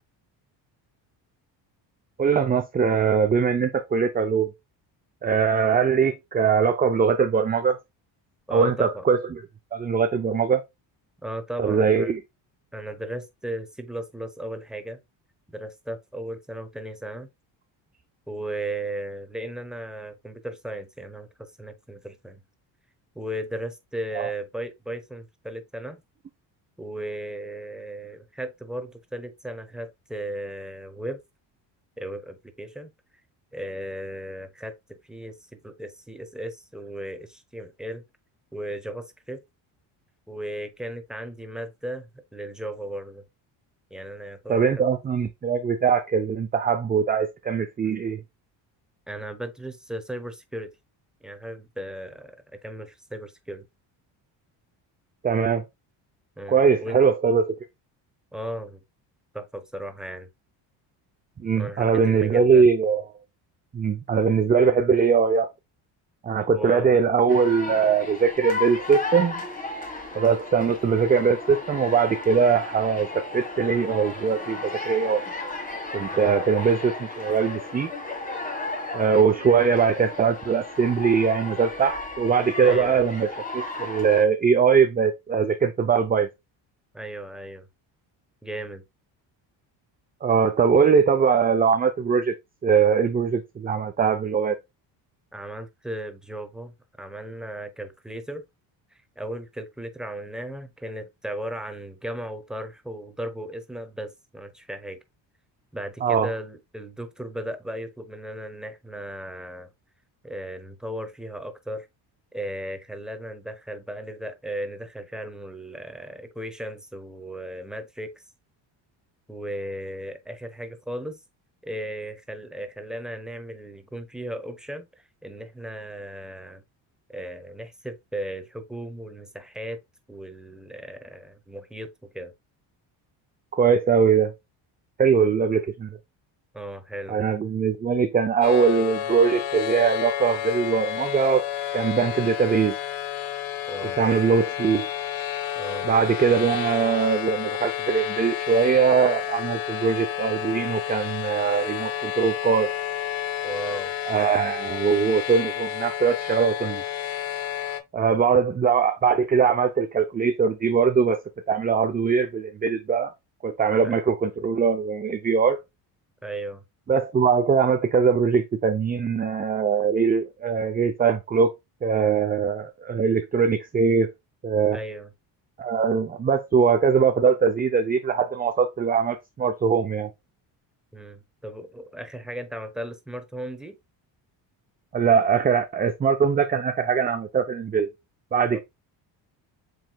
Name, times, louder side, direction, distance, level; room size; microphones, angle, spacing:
voice 1, 2.2-4.5 5.2-7.8 8.5-9.2 9.7-10.6 11.6-12.2 24.2-24.3 44.5-48.2 55.2-55.6 56.5-57.6 61.4-63.0 63.7-65.5 66.2-69.4 70.1-75.2 75.9-77.9 78.9-83.3 83.5-86.3 90.2-92.3 92.6-94.6 106.0-106.3 133.6-134.3 135.0-136.0 137.1-141.4 141.7-142.8 143.8-144.9 145.8-152.7 154.1-156.8 157.9-161.2 161.5-163.1 163.4-165.6 166.9-171.5 171.8-174.1 174.4-174.8 175.6-180.1 184.9-187.9 188.3-188.6, right 6 dB, 20° right, 0.4 m, -21 dB
voice 2, 8.5-9.0 11.2-12.1 12.7-15.0 15.5-17.3 18.3-22.4 23.1-26.0 26.8-31.2 32.0-32.9 33.5-38.0 38.5-39.4 40.3-43.2 43.9-44.6 49.1-50.7 51.2-53.6 56.4-57.0 58.3-58.8 59.3-60.3 61.6-62.7 66.5-67.0 76.1-76.5 82.6-83.0 86.9-87.7 88.4-88.9 95.3-96.7 97.0-98.4 99.2-105.0 105.7-109.7 110.2-111.9 112.3-118.1 119.3-121.2 121.6-126.6 127.1-129.8 130.1-132.3 136.5-137.2 143.7-144.0 145.6-145.9 153.4-153.9 163.8-164.0 166.2-166.6 174.7-175.1 180.9-183.8 188.5-188.6, right 1 dB, ahead, 0.9 m, -36 dB
sound 1, 67.3-84.2, left 2 dB, 15° left, 1.5 m, -34 dB
sound 2, 138.4-157.8, left 11 dB, 70° left, 0.8 m, -30 dB
7.4 x 3.1 x 2.2 m
supercardioid pair, 85°, 49 cm